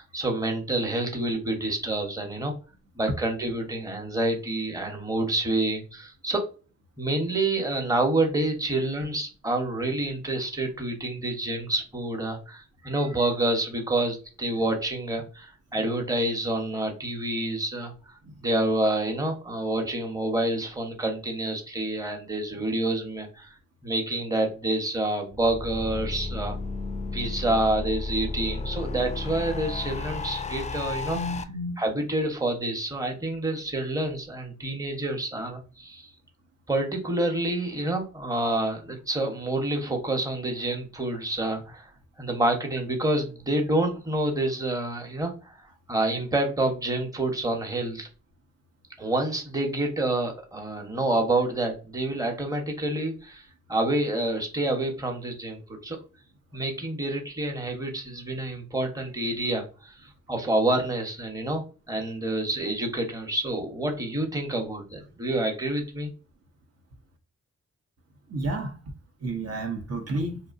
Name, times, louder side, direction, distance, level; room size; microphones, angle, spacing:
voice 1, 0.0-2.5 3.0-6.4 7.0-23.5 23.8-26.6 27.1-31.2 31.8-36.1 36.7-41.9 42.2-45.6 45.9-48.1 49.0-56.0 56.5-66.1, right 1 dB, 10° right, 0.9 m, -28 dB
sound 1, 25.3-31.4, left 3 dB, 25° left, 0.4 m, -33 dB
voice 2, 31.1-31.8 68.3-68.8 69.2-70.4, right 1 dB, 55° right, 0.7 m, -31 dB
2.7 x 2.1 x 2.5 m
cardioid pair, 45°, 30 cm